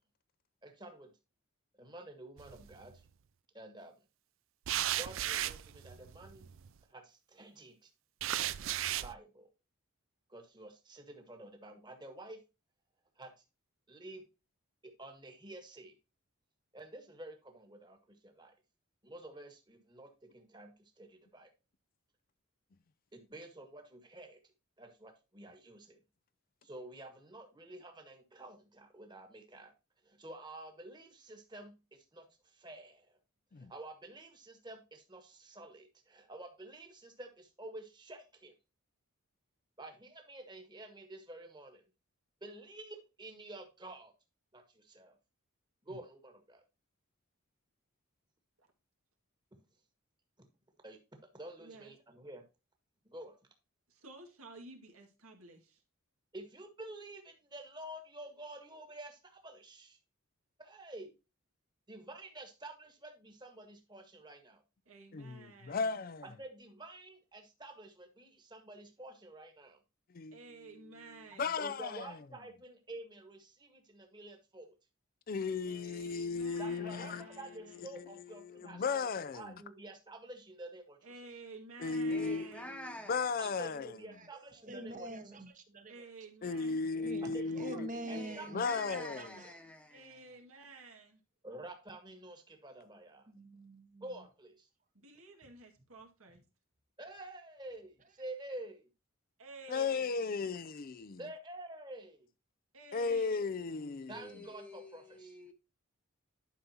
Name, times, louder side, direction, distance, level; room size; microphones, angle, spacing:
voice 1, 0.6-1.1 1.8-3.1 3.5-4.0 5.0-6.5 6.9-7.9 9.0-9.5 10.3-12.4 13.2-13.3 13.9-14.2 14.8-16.0 16.7-18.5 19.0-21.5 23.1-24.4 24.8-26.0 26.6-29.7 30.0-33.2 33.6-38.5 39.8-41.8 42.4-44.1 44.5-45.2 45.8-46.6 49.5-49.6 50.8-52.4 53.1-53.4 56.3-60.0 60.6-61.1 61.9-64.6 66.2-69.8 71.6-74.7 76.6-79.1 79.3-81.1 83.4-85.1 87.2-89.2 91.4-93.3 94.0-94.7 97.0-98.9 101.2-102.3 104.1-105.4, right 1 dB, 20° right, 1.6 m, -49 dB
sound 1, 2.4-2.9 4.7-6.7 8.2-9.1, right 13 dB, 65° right, 0.4 m, -36 dB
voice 2, 51.6-51.9 53.9-55.8 64.9-65.9 70.3-71.5 75.7-77.8 81.0-82.8 85.9-86.9 89.9-91.2 95.0-96.4 99.4-100.1 102.7-103.5, right 3 dB, 80° right, 2.0 m, -52 dB
voice 3, 65.1-66.2 70.1-70.4 71.4-72.1 75.3-77.3 77.8-78.0 78.4-79.5 81.8-83.9 86.4-88.3 88.5-89.3 99.7-101.2 102.9-104.1, left 4 dB, 40° left, 0.4 m, -35 dB
voice 4, 82.0-83.4 88.0-90.2 104.1-105.5, left 1 dB, 5° left, 1.1 m, -48 dB
voice 5, 84.2-86.1 87.0-89.5 93.3-94.1, right 1 dB, 35° right, 1.2 m, -46 dB
11.0 x 5.5 x 2.8 m
head